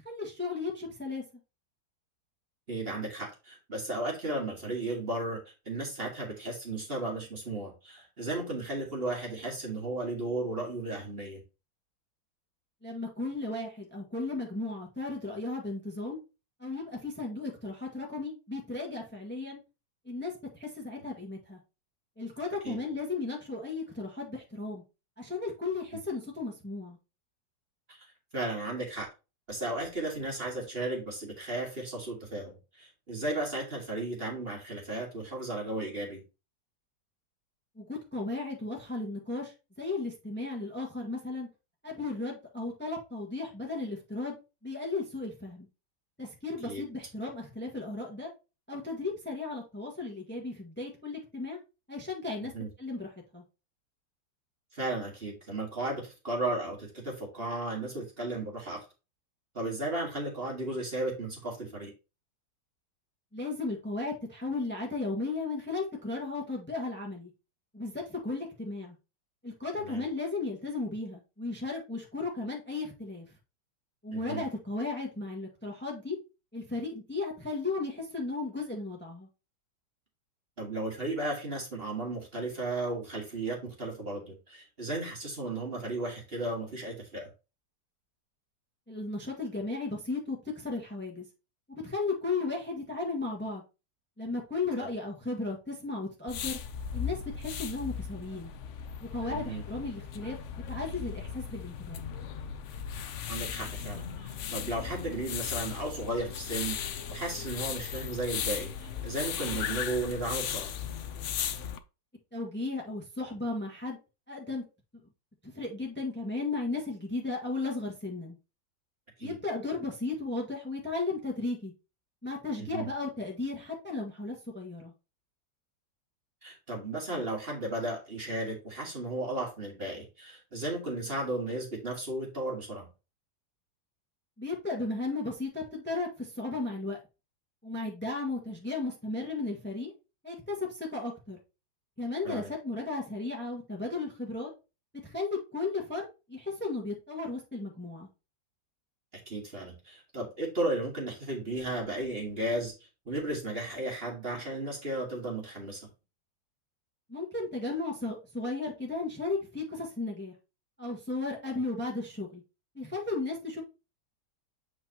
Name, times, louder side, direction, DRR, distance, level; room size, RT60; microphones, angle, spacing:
voice 1, 0.0-1.2 12.8-16.2 16.6-19.6 20.0-21.6 22.2-24.8 25.2-27.0 37.7-41.5 41.8-44.4 44.6-45.7 46.2-48.3 48.7-51.6 51.9-52.5 52.8-53.4 63.3-67.3 67.7-68.9 69.4-73.3 74.0-76.2 76.5-79.3 88.9-91.2 91.7-93.6 94.2-96.6 96.9-98.5 99.0-100.4 100.7-102.0 112.3-114.0 114.3-114.6 115.4-118.3 119.2-121.7 122.2-124.9 134.4-137.0 137.6-139.9 140.2-141.4 142.0-144.5 145.0-148.1 157.1-160.3 160.8-162.4 162.7-163.6, left 3 dB, 5° left, -1 dB, 1.4 m, -35 dB
voice 2, 2.7-11.4 22.6-22.8 27.9-28.1 28.3-29.1 29.5-36.2 46.6-46.8 52.4-52.7 54.7-58.9 59.5-61.9 69.8-70.0 74.1-74.4 80.6-87.3 94.8-94.9 99.3-99.6 103.3-110.7 119.2-119.4 122.6-122.9 126.4-132.9 142.2-142.5 149.3-152.7 153.1-155.9, right 2 dB, 35° right, -1 dB, 1.9 m, -35 dB
sound 1, 96.3-111.8, left 8 dB, 70° left, 0.7 m, -37 dB
8.1 x 4.8 x 2.9 m, 0.29 s
omnidirectional pair, 1.9 m